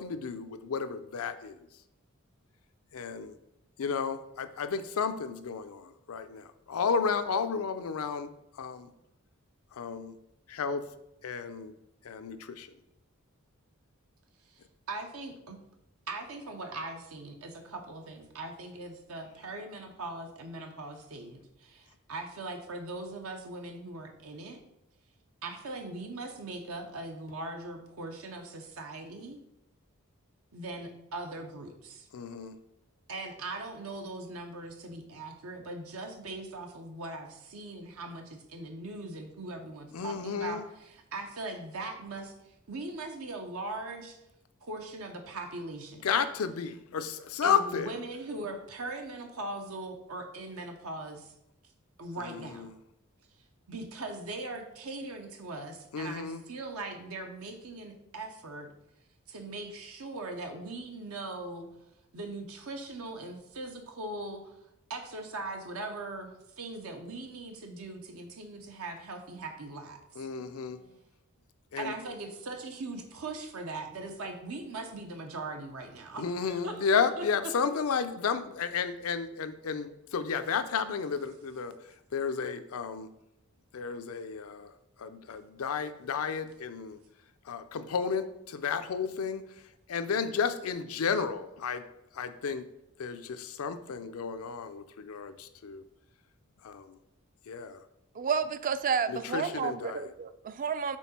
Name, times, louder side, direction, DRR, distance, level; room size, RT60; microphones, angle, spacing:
voice 1, 0.0-1.6 2.9-3.3 3.8-8.3 8.6-8.9 9.8-10.1 10.5-10.8 11.2-11.7 12.0-12.7 32.1-32.5 39.9-40.6 46.0-47.9 52.2-52.7 55.9-56.4 70.2-70.8 71.7-71.9 76.2-81.7 82.1-83.1 83.7-84.7 85.0-87.0 87.5-89.4 89.9-91.8 92.1-92.7 93.0-95.8 96.6-97.0 97.5-97.8 99.1-100.1, left 6 dB, 90° left, 10 dB, 0.5 m, -32 dB
voice 2, 14.9-15.6 16.1-24.6 25.4-29.4 30.5-32.1 33.1-42.3 42.7-44.2 44.6-46.0 47.4-51.3 52.0-52.7 53.7-58.7 59.3-61.7 62.1-64.6 64.9-70.0 71.8-77.5, right 2 dB, 85° right, 4 dB, 0.8 m, -40 dB
voice 3, 98.2-101.0, right 6 dB, 40° right, 12 dB, 0.3 m, -31 dB
6.2 x 3.7 x 4.2 m, 0.86 s
head